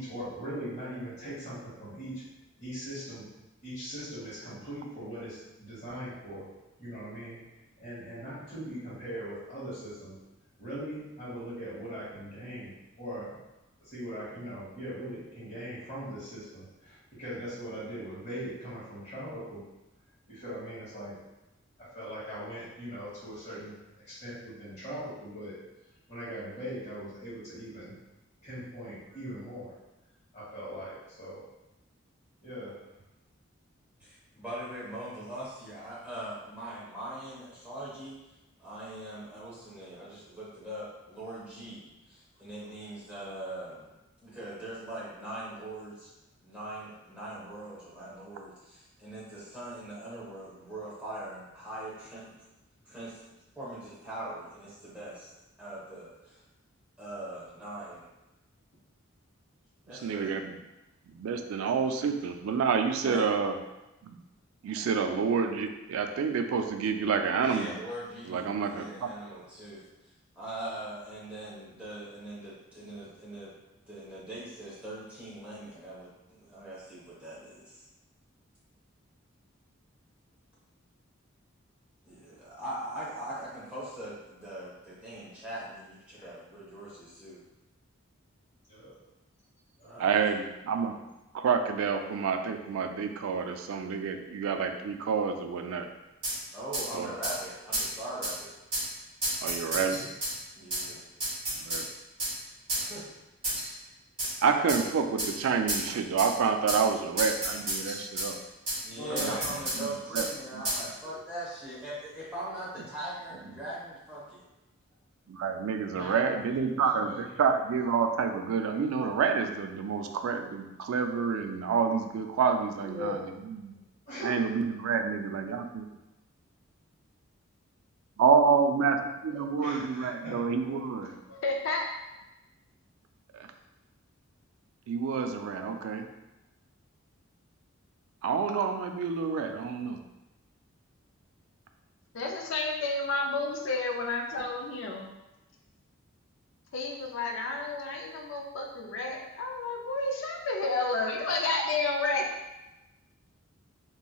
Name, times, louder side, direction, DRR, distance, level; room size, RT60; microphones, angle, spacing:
voice 1, 0.0-2.2 2.6-3.3 3.6-6.5 6.8-7.4 7.8-10.1 10.6-13.3 13.8-19.6 20.3-21.1 21.9-23.7 24.1-25.5 26.1-28.0 28.4-29.7 30.3-31.4 32.4-32.7 88.7-89.0 89.8-90.0 99.7-100.1 108.9-109.6 115.9-117.1 122.8-123.3 124.1-124.4 129.5-130.8, equal, 30° left, -15 dB, 1.2 m, -40 dB
voice 2, 34.0-38.3 38.6-43.9 44.2-46.1 46.4-52.4 52.8-53.2 53.5-55.3 55.6-56.4 57.0-58.1 59.9-60.5 63.0-63.2 67.4-73.5 73.9-76.1 76.4-77.8 82.0-87.4 89.8-90.1 96.5-98.5 100.5-101.0 102.7-103.2 108.8-114.4, right 1 dB, 5° right, -10 dB, 0.9 m, -41 dB
voice 3, 60.0-60.5 61.1-63.5 64.0-64.2 64.6-67.7 68.3-69.1 90.0-90.9 91.3-95.9 96.9-97.1 99.4-100.0 101.6-101.8 104.4-108.4 109.2-109.4 109.8-109.9 110.1-110.3 110.5-110.6 115.3-123.7 124.2-125.8 128.2-131.1 133.3-133.5 134.9-136.1 138.2-140.0, right 6 dB, 90° right, 7 dB, 0.3 m, -28 dB
sound 1, 96.2-96.4 96.7-96.9 97.2-97.4 97.7-97.9 98.2-98.3 98.7-98.9 99.2-100.3 100.7-100.8 101.2-101.8 102.2-102.3 102.7-102.9 103.4-103.7 104.2-104.3 104.7-104.8 105.2-105.3 105.7-105.8 106.2-106.3 106.7-106.8 107.2-108.3 108.7-108.8 109.2-109.8 110.2-110.3 110.6-110.8, right 1 dB, 25° right, 1.4 m, -31 dB
voice 4, 131.3-131.8 142.2-145.1 146.7-152.3, left 3 dB, 65° left, 1 dB, 0.4 m, -31 dB
3.0 x 2.6 x 2.3 m, 0.99 s
head